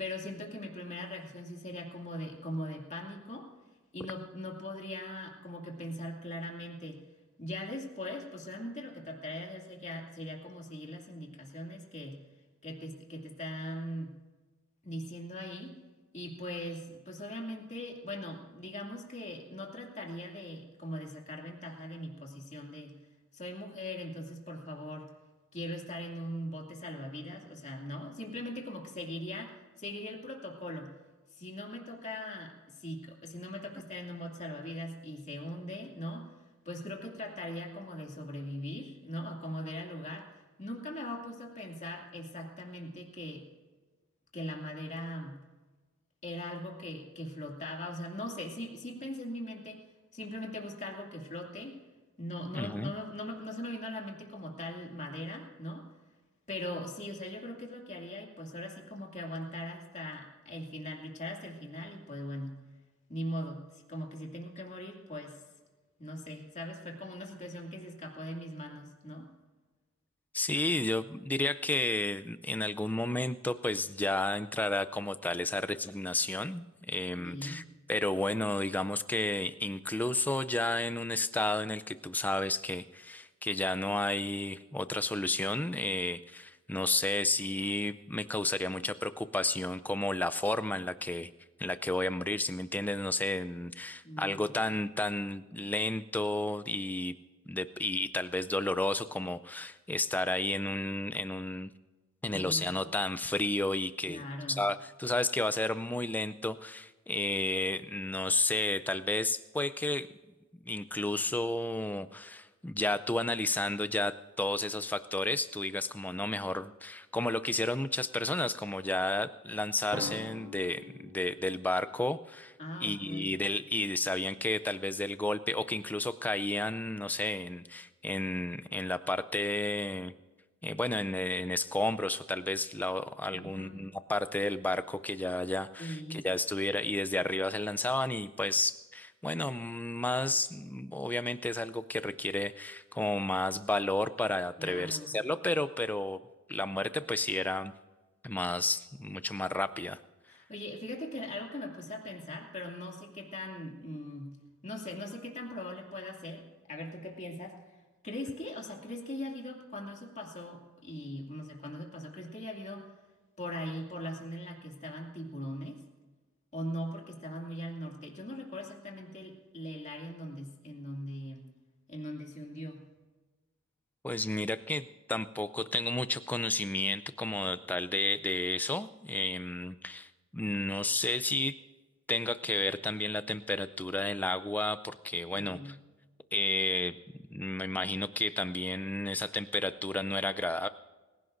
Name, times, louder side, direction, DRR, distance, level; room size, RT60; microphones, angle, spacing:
voice 1, 0.0-3.5 3.9-7.0 7.4-12.2 12.6-14.1 14.8-15.8 16.1-23.0 23.3-25.1 25.5-30.9 31.3-36.3 36.7-40.3 40.6-43.4 44.3-45.4 46.2-49.8 50.1-51.8 52.2-55.8 56.5-62.6 63.1-65.4 66.0-69.3 77.2-77.6 94.0-94.5 102.3-102.7 104.1-104.6 122.6-123.3 133.3-133.8 135.8-136.2 144.6-145.1 150.3-154.3 154.6-157.6 158.0-162.9 163.4-165.8 166.5-171.5 171.9-172.8 185.3-185.7, left 1 dB, 35° left, 0 dB, 2.4 m, -40 dB
voice 2, 52.5-52.9 70.3-77.6 77.9-91.3 91.6-97.1 97.5-101.7 102.2-104.2 104.5-110.1 110.6-122.5 122.8-130.1 130.6-146.2 146.5-147.7 148.2-150.0 174.0-181.5 182.1-185.8 186.3-187.0 187.3-190.7, left 2 dB, 10° left, 13 dB, 0.4 m, -32 dB
Drum, 119.9-121.9, left 1 dB, 15° right, 2.7 m, -43 dB
24.5 x 16.0 x 2.6 m, 1.3 s
head